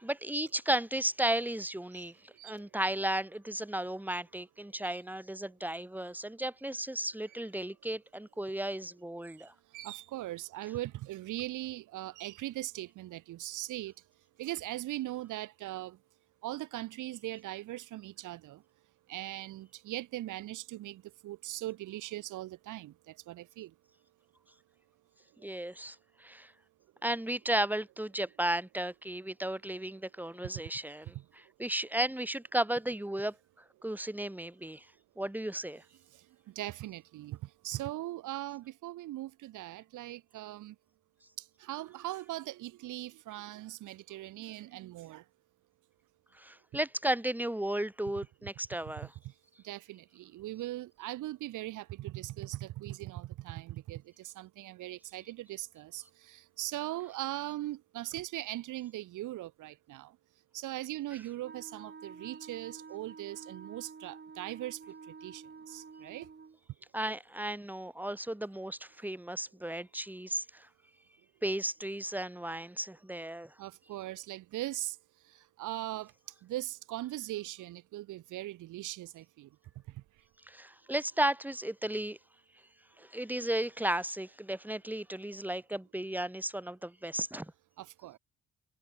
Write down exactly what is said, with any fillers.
But each country's style is unique. In Thailand, it is an aromatic. In China, it is a diverse. And Japanese is little delicate. And Korea is bold. Of course, I would really uh, agree the statement that you said, because as we know that uh, all the countries, they are diverse from each other, and yet they manage to make the food so delicious all the time. That's what I feel. Yes. And we traveled to Japan, Turkey without leaving the conversation. We sh- and we should cover the Europe cuisine maybe. What do you say? Definitely. So uh, before we move to that, like um, how how about the Italy, France, Mediterranean, and more? Let's continue world tour next hour. Definitely. We will I will be very happy to discuss the cuisine all the time because it is something I'm very excited to discuss. So, um now since we're entering the Europe right now, so as you know, Europe has some of the richest, oldest, and most di- diverse food traditions, right? I I know also the most famous bread, cheese, pastries and wines there. Of course, like this uh this conversation, it will be very delicious, I feel. Let's start with Italy. It is very classic. Definitely Italy is like a biryani is one of the best. Of course.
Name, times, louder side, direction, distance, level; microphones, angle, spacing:
voice 1, 0.0-9.5 25.4-26.5 27.0-33.3 33.8-34.9 35.2-35.8 46.4-49.1 66.9-70.7 71.4-73.5 80.5-82.2 83.0-87.5, right 1 dB, 5° right, 4.1 m, -34 dB
voice 2, 9.7-13.9 14.4-16.0 16.4-18.6 19.1-23.7 31.1-31.2 36.1-40.7 41.4-45.2 49.6-60.2 60.5-64.9 65.2-66.3 73.6-75.0 75.3-76.1 76.4-79.5 87.8-88.2, right 15 dB, 85° right, 2.9 m, -40 dB
Wind instrument woodwind instrument, 61.4-66.6, right 5 dB, 35° right, 4.6 m, -50 dB
cardioid pair, 90°, 30 cm